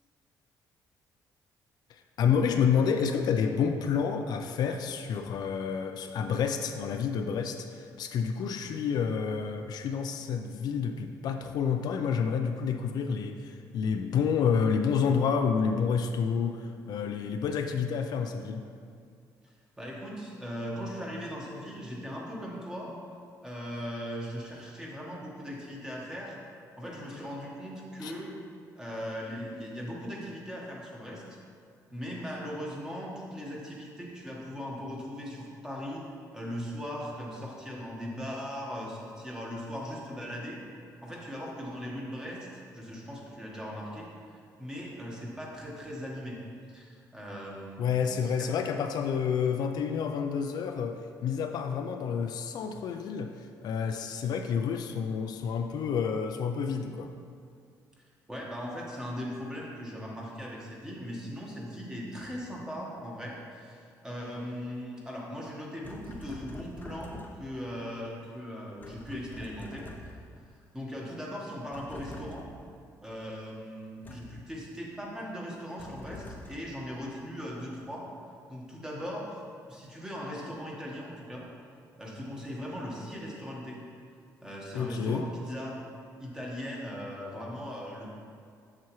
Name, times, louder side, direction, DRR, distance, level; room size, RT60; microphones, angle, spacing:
voice 1, 2.2-18.6 28.0-28.1 47.8-53.3 53.6-57.1 84.7-85.3, left 6 dB, 65° left, 5 dB, 0.4 m, -29 dB
voice 2, 19.8-22.9 23.4-26.4 26.8-28.3 28.8-31.4 31.9-36.0 36.3-40.6 41.0-42.5 42.7-46.4 46.7-48.5 58.3-69.9 70.5-72.5 73.0-78.1 78.5-79.4 79.7-81.5 82.0-83.8 84.4-85.9 86.2-88.1, equal, 10° right, -3 dB, 1.3 m, -39 dB
sound 1, 65.8-67.6 68.8-70.4 71.7-72.6 74.0-74.5 75.8-76.7, left 2 dB, 25° left, 0.6 m, -45 dB
7.4 x 6.9 x 3.1 m, 2.3 s
cardioid pair, 130°, 7 cm